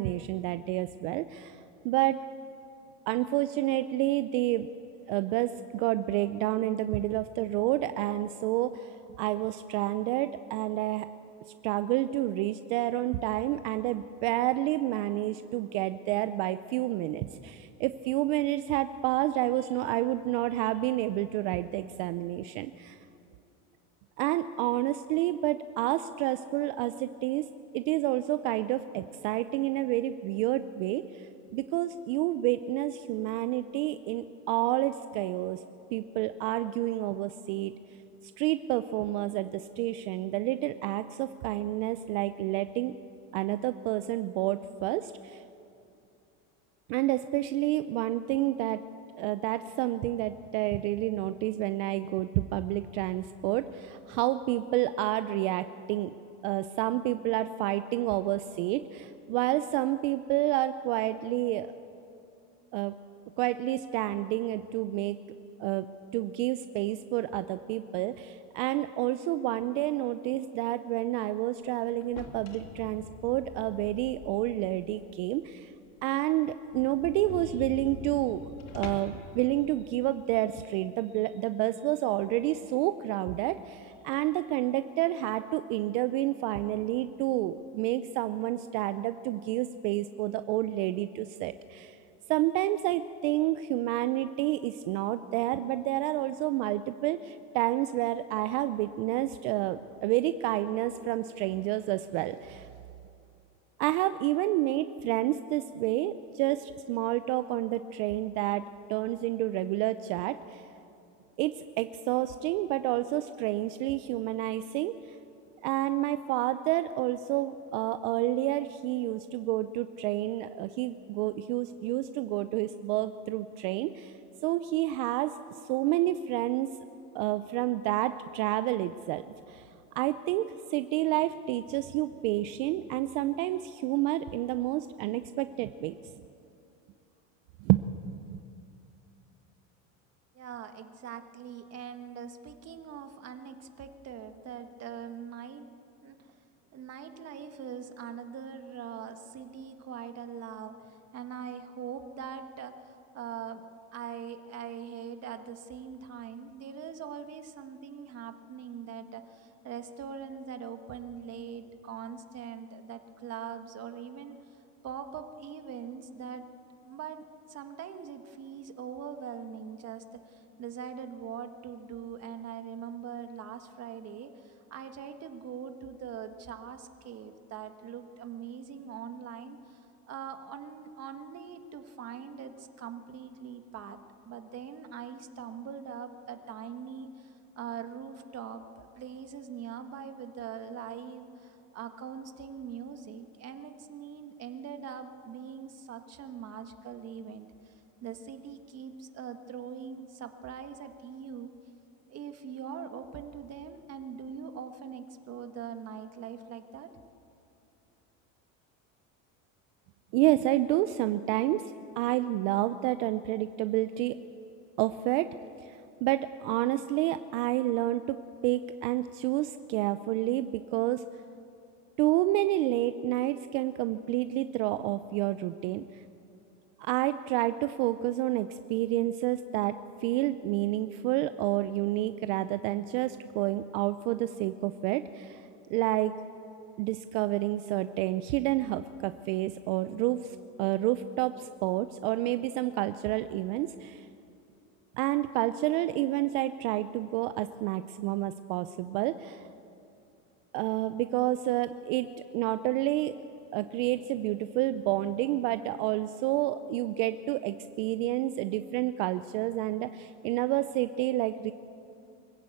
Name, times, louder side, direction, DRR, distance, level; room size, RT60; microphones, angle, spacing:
voice 1, 0.0-2.3 3.1-4.7 5.1-11.1 11.6-23.0 24.2-27.5 27.7-35.6 35.9-37.7 38.4-42.9 43.3-45.4 46.9-48.8 49.2-56.1 56.4-61.7 62.7-62.9 63.4-65.2 65.6-65.9 66.1-75.7 76.0-78.5 78.7-92.0 92.3-102.7 103.8-110.6 111.4-115.1 115.6-124.1 124.4-125.4 125.7-126.7 127.1-129.2 129.5-129.6 130.0-136.0 137.6-138.3 210.1-214.2 214.8-215.4 215.6-218.2 218.4-221.0 222.0-226.0 226.8-236.1 236.8-244.1 245.0-249.5 250.5-252.1 252.3-253.2 253.5-261.5, right 15 dB, 70° right, 11 dB, 0.7 m, -29 dB
sound 1, 72.0-74.6 75.0-75.1 75.5-75.6 75.9-76.0 76.2-76.3 76.6-79.3, left 5 dB, 75° left, 2.5 m, -43 dB
voice 2, 140.3-145.6 146.0-146.4 146.7-153.6 153.9-164.4 164.8-166.5 166.8-197.7 198.0-201.5 202.1-206.9, right 8 dB, 40° right, 7 dB, 1.5 m, -42 dB
24.0 x 15.0 x 8.4 m, 2.6 s
supercardioid pair, 135°, 39 cm